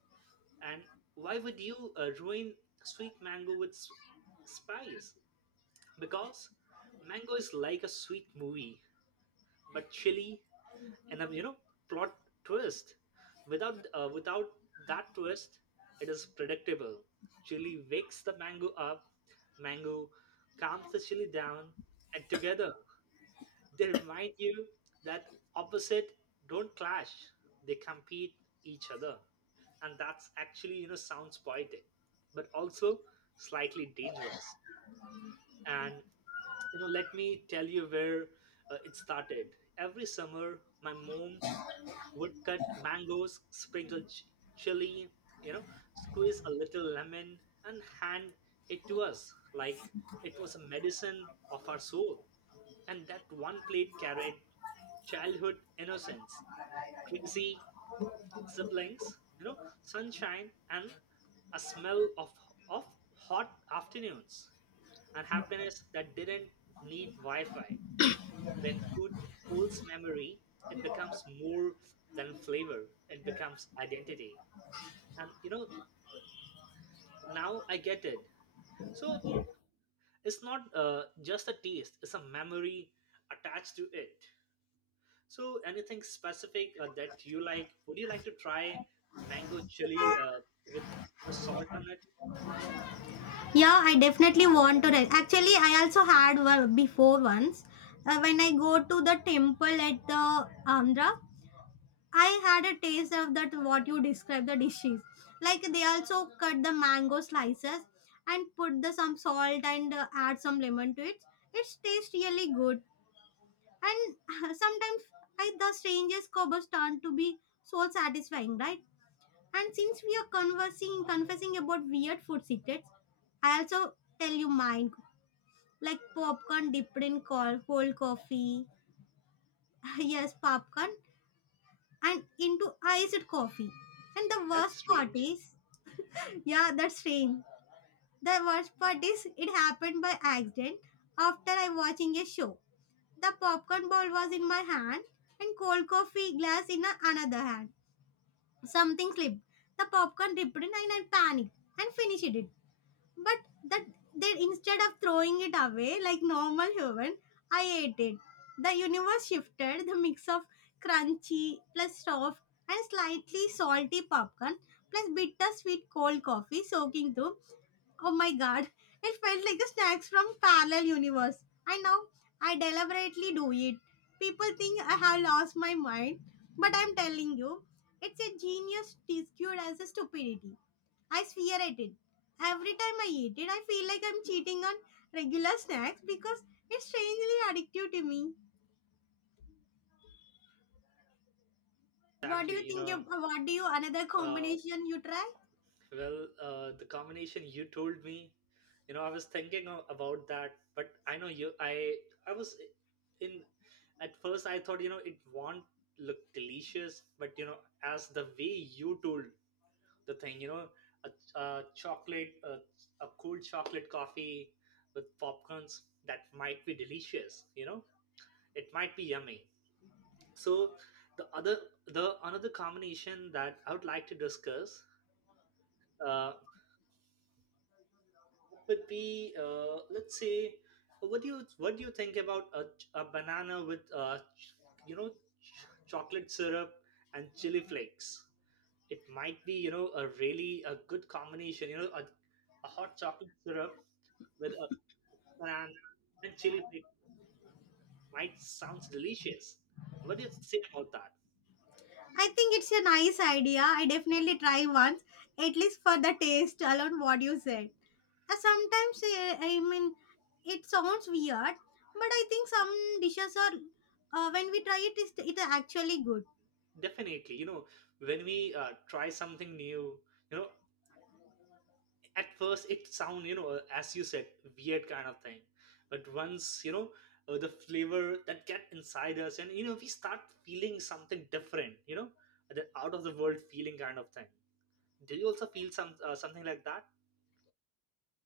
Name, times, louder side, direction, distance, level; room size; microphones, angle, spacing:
voice 1, 1.2-2.5 2.8-3.9 4.5-5.1 6.0-6.5 7.0-8.8 9.7-10.4 11.1-11.6 11.9-12.2 12.4-12.8 13.2-15.5 16.0-17.0 17.4-19.0 19.6-20.2 20.6-21.7 22.1-22.8 23.7-24.7 25.0-25.3 25.5-26.1 26.5-27.3 27.6-28.3 28.6-29.2 29.8-31.8 32.3-33.0 33.4-34.5 35.6-36.0 36.7-38.3 38.7-41.4 42.1-44.2 44.6-45.1 45.4-48.3 48.7-49.8 50.2-52.2 52.9-54.4 55.1-56.4 57.1-57.6 58.5-59.6 59.9-60.9 61.5-64.5 65.1-66.5 66.8-67.8 68.6-69.1 69.5-70.4 70.7-71.9 72.2-74.4 75.2-75.7 77.2-78.3 78.9-79.2 80.2-82.9 83.3-84.3 85.3-88.8 89.2-90.4 90.7-90.9 91.2-92.0 134.5-135.2 192.2-193.0 194.2-194.6 195.9-198.3 198.9-202.7 203.2-205.6 206.0-209.3 210.1-210.7 211.0-212.6 213.0-214.5 214.9-217.8 218.2-218.3 218.5-219.4 220.4-224.8 226.0-226.4 228.5-230.6 231.0-234.5 234.8-235.1 235.4-236.8 237.1-238.2 238.9-242.1 242.6-243.8 244.4-244.7 245.4-245.9 246.2-246.8 248.1-249.5 250.0-251.1 266.7-270.0 270.3-270.6 272.1-282.1 282.5-284.3 285.1-286.8, right 7 dB, 40° right, 0.9 m, -39 dB
voice 2, 10.7-11.2 28.9-29.0 34.0-35.4 35.8-35.9 36.3-37.1 41.0-41.1 41.4-42.2 42.6-42.8 46.1-46.2 48.9-49.0 50.3-50.5 51.7-51.8 53.6-53.7 54.2-54.3 54.6-55.0 56.0-56.1 56.5-57.1 57.9-58.7 59.0-59.1 59.6-59.7 61.6-61.8 65.3-65.4 66.9-67.2 67.9-69.6 70.6-71.2 73.2-73.4 74.6-75.0 75.7-75.8 76.1-76.7 77.1-77.4 78.8-79.4 88.7-88.8 89.2-89.7 90.0-90.2 90.8-91.8 92.2-101.2 101.5-101.6 102.1-107.8 108.3-111.1 111.5-112.8 113.8-117.3 117.7-118.8 119.5-122.8 123.4-123.9 124.2-124.9 125.8-128.7 129.8-131.0 132.0-135.4 135.9-137.6 138.2-140.8 141.2-142.6 143.2-145.1 145.4-147.7 148.7-149.4 149.8-151.5 151.8-152.5 153.2-153.4 153.7-157.2 157.5-160.4 160.8-162.3 162.7-164.6 164.9-167.4 168.0-168.7 169.0-171.4 171.7-172.1 172.4-173.8 174.2-176.3 176.6-177.6 178.0-180.6 181.1-181.9 182.4-184.8 185.1-186.4 186.7-188.3 192.2-195.3 249.8-250.1 251.9-257.7 258.3-259.9 260.5-261.6 261.9-263.7 264.1-266.2, left 9 dB, 55° left, 0.8 m, -31 dB
2.5 x 2.3 x 3.9 m
cardioid pair, 145°, 41 cm